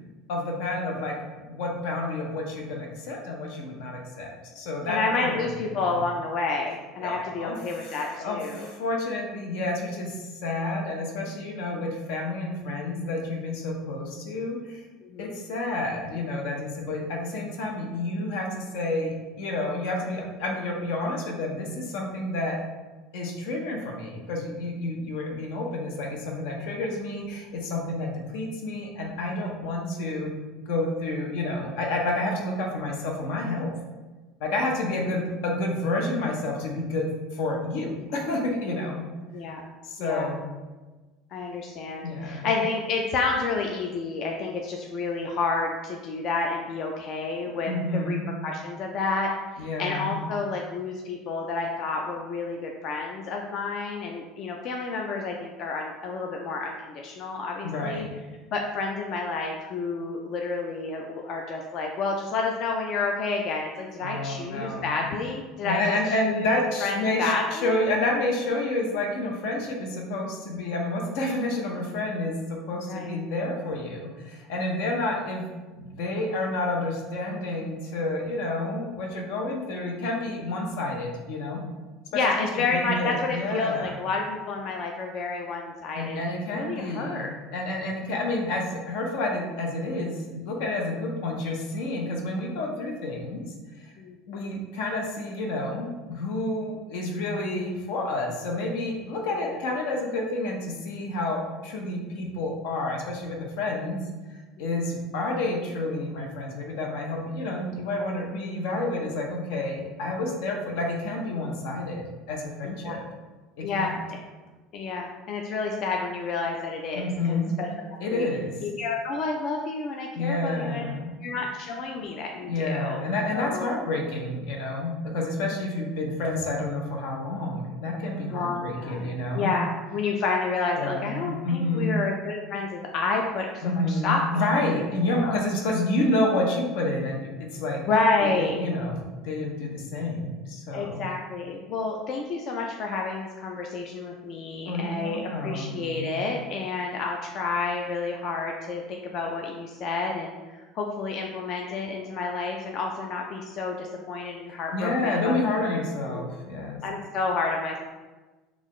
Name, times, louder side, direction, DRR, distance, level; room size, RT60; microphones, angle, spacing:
voice 1, 0.3-5.5 5.7-6.0 7.0-14.8 15.2-22.6 23.1-30.3 30.7-33.7 34.4-37.1 37.3-39.0 39.8-40.4 42.0-42.5 47.4-48.3 49.6-50.2 57.6-58.1 64.0-65.0 65.6-75.5 75.7-81.6 82.4-83.9 86.0-93.4 93.8-93.9 94.3-104.0 104.6-113.0 113.6-113.9 116.9-117.6 118.0-118.6 120.1-121.4 122.5-129.6 130.8-132.0 133.6-137.8 138.2-141.1 144.7-146.2 154.7-156.8, left 2 dB, 75° left, 1 dB, 0.7 m, -29 dB
voice 2, 4.9-8.7 15.0-15.3 26.6-26.7 39.3-39.6 40.0-40.3 41.3-49.3 49.8-58.1 58.5-65.8 66.3-67.8 72.9-73.1 82.1-87.3 94.0-94.2 112.8-113.0 113.6-114.2 114.7-117.7 118.1-118.3 118.6-120.9 121.2-123.0 123.3-123.7 128.3-134.2 134.7-134.8 135.1-135.4 137.9-138.6 140.7-155.4 155.6-155.8 156.1-156.3 156.8-157.8, left 4 dB, 45° left, 1 dB, 0.3 m, -30 dB
3.8 x 2.4 x 3.0 m, 1.2 s
cardioid pair, 145°, 0 cm